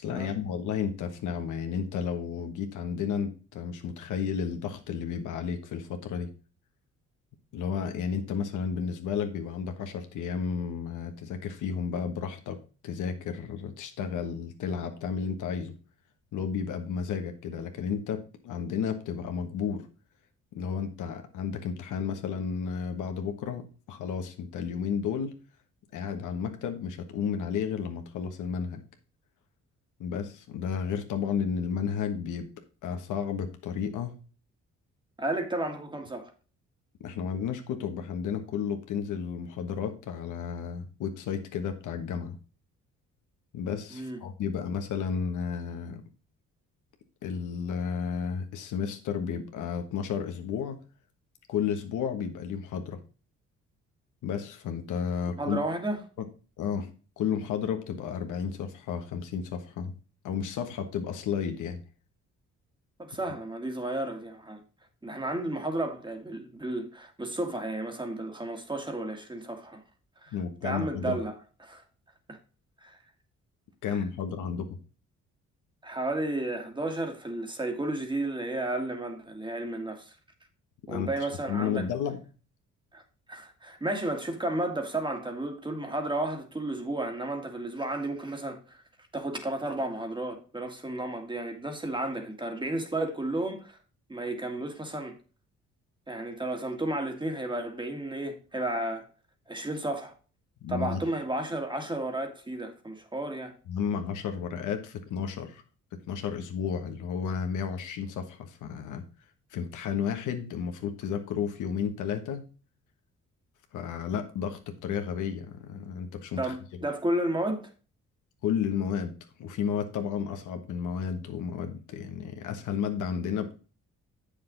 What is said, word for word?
لا يا عم والله انت في نعمة، يعني انت لو جيت عندنا انت مش متخيل الضغط اللي بيبقى عليك في الفترة دي. اللي هو يعني انت مثلا بالنسبة لك بيبقى عندك عشر ايام آه، تذاكر فيهم بقى براحتك، تذاكر تشتغل تلعب تعمل اللي انت عايزه، اللي هو بيبقى بمزاجك كده. لكن انت عندنا بتبقى مجبور، اللي هو انت عندك امتحان مثلا آه، بعد بكرة، فخلاص انت اليومين دول قاعد على المكتب مش هتقوم من عليه غير لما تخلص المنهج. بس ده غير طبعا ان المنهج بيبقى صعب بطريقة. قالك طبعا عندكم كام صفحة؟ احنا ما عندناش كتب، احنا عندنا كله بتنزل محاضرات على ويب سايت كده بتاع الجامعة. بس فهو امم بيبقى مثلا آه، ال- آه، السمستر بيبقى اتناشر اسبوع، كل اسبوع بيبقى ليه محاضرة. بس فانت كل محاضرة واحدة؟ اه كل محاضرة بتبقى أربعين صفحة خمسين صفحة، او مش صفحة، بتبقى سلايد يعني. طب سهلة، ما دي صغيرة دي يا محمد. ده احنا عندي المحاضرة بت- بال... بال... بالصفحة، يعني مثلا بال خمستاشر ولا عشرين صفحة. يا وكام عم محاضرة؟ اتدلع. كام محاضرة عندكم؟ حوالي حداشر في السيكولوجي دي اللي هي أقل مادة، اللي هي علم النفس. انت والباقي شايف مثلا ان انا عندك. بتدلع؟ ماشي، ما تشوف كام مادة في سبعة، انت بتقول محاضرة واحدة طول الأسبوع، إنما انت في الأسبوع عندي ممكن مثلا تاخد تلات أربع محاضرات بنفس النمط دي، يعني بنفس اللي عندك انت أربعين سلايد كلهم ما يكملوش مثلا. يعني انت لو قسمتهم على الاتنين هيبقى أربعين، ايه هيبقى عشرين صفحة. طبعتهم ماشي. هيبقى عشر عشر ورقات في ايدك، فمش حوار يعني. هم عشر ورقات في اتناشر، في اتناشر أسبوع اللي هو مية وعشرين صفحة. ف في امتحان واحد المفروض تذاكره في يومين ثلاثة، فلا ضغط بطريقة غبية انت مش طب ده متخيل. في كل المواد؟ كل المواد، وفي مواد طبعا أصعب من مواد، ومواد يعني أسهل مادة عندنا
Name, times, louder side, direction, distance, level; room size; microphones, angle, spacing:
voice 1, 0.0-6.3 7.5-12.6 12.8-15.7 16.3-19.8 20.5-25.3 25.9-28.8 30.0-32.5 32.8-34.1 37.0-42.4 43.5-46.0 47.2-50.8 51.5-53.0 54.2-55.6 56.2-56.3 56.6-56.9 57.2-59.9 60.2-61.8 70.3-71.2 73.8-74.8 80.9-81.1 81.5-82.2 100.6-101.0 103.7-105.6 106.1-109.0 109.5-112.5 113.7-116.5 118.4-119.1 119.4-123.6, left 7 dB, 80° left, 1.4 m, -32 dB
voice 2, 35.2-36.3 43.9-44.2 55.4-56.0 63.0-64.6 65.0-69.8 70.2-70.4 70.6-71.3 71.6-71.8 72.3-72.4 72.8-73.0 73.9-74.0 75.8-80.1 80.9-81.9 82.9-83.0 83.3-88.8 89.1-93.8 94.1-95.2 96.1-99.1 99.5-100.1 100.7-103.5 116.4-117.7, right 1 dB, 15° right, 1.9 m, -32 dB
7.9 x 6.7 x 3.9 m
cardioid pair, 90°, 30 cm